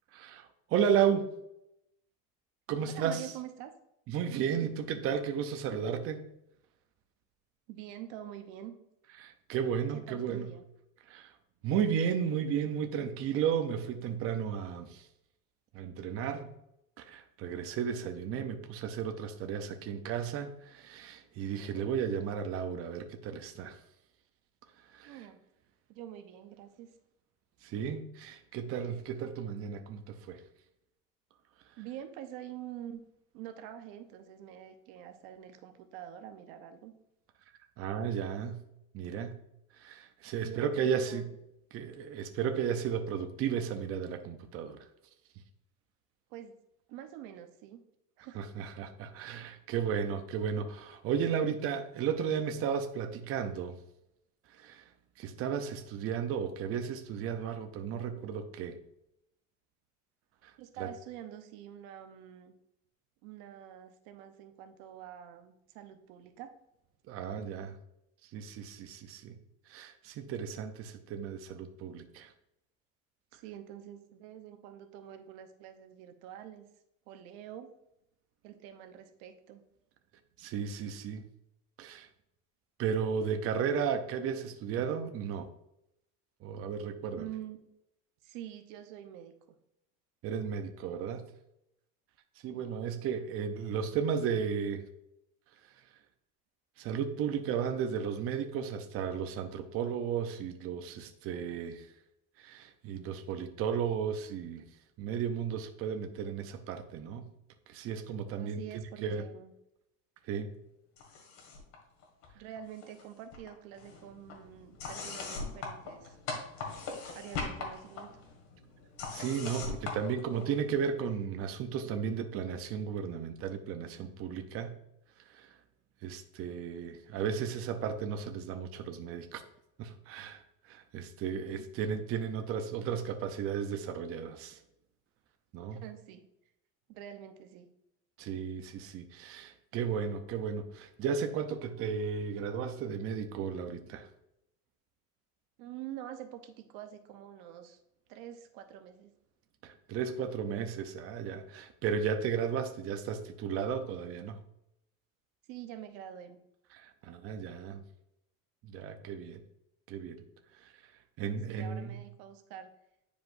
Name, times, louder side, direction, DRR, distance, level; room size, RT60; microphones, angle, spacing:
voice 1, 0.1-1.3 2.7-3.3 4.1-6.2 9.2-10.5 11.1-11.3 11.6-15.1 15.7-16.5 17.0-23.8 24.9-25.3 27.6-30.4 37.8-38.6 38.9-39.4 39.7-41.3 41.7-44.8 48.3-53.7 54.6-54.8 55.2-58.8 60.4-60.5 60.8-60.9 67.1-67.8 68.3-69.4 69.7-72.3 80.4-81.2 81.8-82.1 82.8-85.5 86.4-87.2 90.2-91.3 92.4-94.8 96.8-101.9 102.4-104.6 105.0-107.3 107.7-109.2 110.2-110.5 119.1-124.8 125.3-125.6 126.0-129.4 129.8-134.6 135.5-135.8 138.2-144.1 149.6-154.4 156.7-157.8 158.6-159.4 159.9-160.2 160.6-160.7 161.2-162.0, right 7 dB, 45° right, 7 dB, 0.7 m, -34 dB
voice 2, 2.9-3.7 7.7-8.8 9.9-10.6 25.0-25.4 25.9-26.9 31.8-33.0 33.3-36.9 40.4-41.2 46.3-46.5 46.9-47.8 48.2-48.4 60.6-62.5 63.2-66.5 73.3-76.6 77.1-77.7 78.4-79.6 87.2-87.6 88.2-89.3 92.5-92.7 108.4-109.5 112.3-116.2 117.1-118.1 131.4-131.7 135.7-136.2 136.9-137.7 145.6-147.8 148.1-149.1 155.5-156.4 161.5-162.7, right 11 dB, 85° right, 8 dB, 0.9 m, -46 dB
sound 1, 111.0-111.8 112.0-113.0 113.3-120.9, left 4 dB, 60° left, 1.9 m, -41 dB
9.6 x 5.0 x 2.6 m, 0.82 s
cardioid pair, 145°, 31 cm